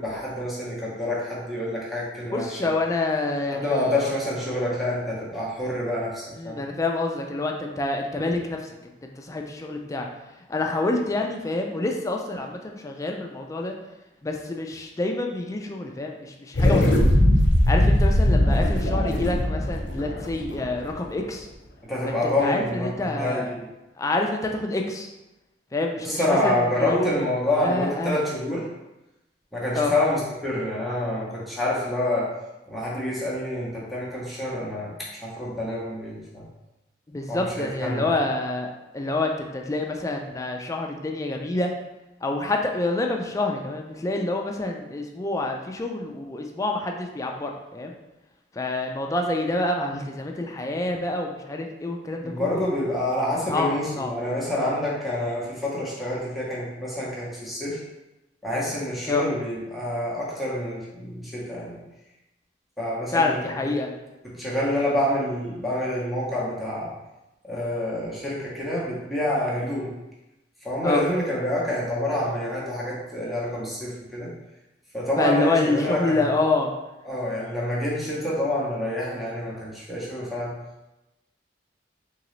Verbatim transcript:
مع حد مثلًا يقدّرك، حد يقول لك حاجة كلمة بُص، وحشة، هو أنا حد ما يعني يقدّرش مثلًا شغلك، لأ أنت هتبقى حُر بقى نَفْسك، إمم، فاهم؟ أنا فاهم قصدك، اللي هو أنت أنت أنت مالك نَفْسك، أنت أنت صاحب الشغل بتاعك. أنا حاولت يعني فاهم، ولسه أصلًا عامةً شغال بالموضوع ده، بس مش دايمًا بييجي لي شغل فاهم، مش مش حاجة مضمونة. عارف أنت مثلًا لمّا آخر الشهر ييجي لك مثلًا let's say آآ رقم X، أنت هتبقى فأنت أنت عارف ضامن إن أنت الرقم ده هييجي. عارف إن أنت هتاخد X فاهم، مش بُص، مش أنا مثلًا جرّبت يوم الموضوع لمدة آه، آه، تلات شهور، ما كانش آه، فعلًا مستقر، يعني أنا ما كنتش عارف اللي هو لمّا حد بييجي يسألني أنت بتعمل كام في الشهر، أنا مش عارف أرُد عليه أقول له إيه، فاهم؟ هو بالضبط، مش يعني اللي هيفهمني. هو اللي هو أنت أنت تلاقي مثلًا شهر الدنيا جميلة، أو حتى والله ما بالشهر كمان، بتلاقي اللي هو مثلًا أسبوع فيه شغل وأسبوع ما حدش بيعبّرك فاهم، فالموضوع زي ده بقى مع التزامات الحياة بقى ومش عارف إيه والكلام ده كله، برضه بيبقى على حسب صعب، الموسم، صعب. يعني مثلًا عندك أنا في فترة اشتغلت فيها كانت مثلًا كانت في الصيف، باحس إن آه، الشغل بيبقى أكتر من الش الشتا يعني، فمثلًا فعلًا دي حقيقة. كنت شغال إن أنا باعمل باعمل الموقع بتاع آآ شركة كده بتبيع هدوم، فهُم آه، الهدوم اللي كانوا بيبيعوها كانت عبارة عن مايوهات وحاجات ليها علاقة بالصيف وكده، فطبعًا فاللي هو يعني شغلنا الشغل كان آه، آه، يعني لمّا جه الشتا طبعًا ريّحنا يعني ما كانش في أي شغل، فأنا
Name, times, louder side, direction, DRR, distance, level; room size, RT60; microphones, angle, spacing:
voice 1, 0.0-2.7 3.5-6.6 21.8-23.7 26.0-28.7 29.5-32.3 32.7-36.5 37.3-38.1 52.2-57.8 58.4-61.8 62.8-63.5 64.2-66.9 67.4-69.9 70.6-74.3 74.9-76.2 77.0-80.6, left 1 dB, ahead, -6 dB, 0.8 m, -27 dB
voice 2, 2.3-4.0 6.4-8.8 9.0-10.1 10.5-13.7 14.2-17.1 17.7-21.5 22.0-23.5 24.0-25.1 25.7-27.2 27.6-28.2 29.7-29.9 37.1-41.7 42.2-47.9 48.5-52.6 53.5-54.1 59.1-59.3 63.1-63.9 70.8-71.0 75.2-76.8, left 2 dB, 20° left, 2 dB, 0.3 m, -27 dB
sound 1, 16.5-21.2, left 1 dB, 75° left, 0.7 m, -20 dB
3.7 x 2.9 x 3.1 m, 0.98 s
head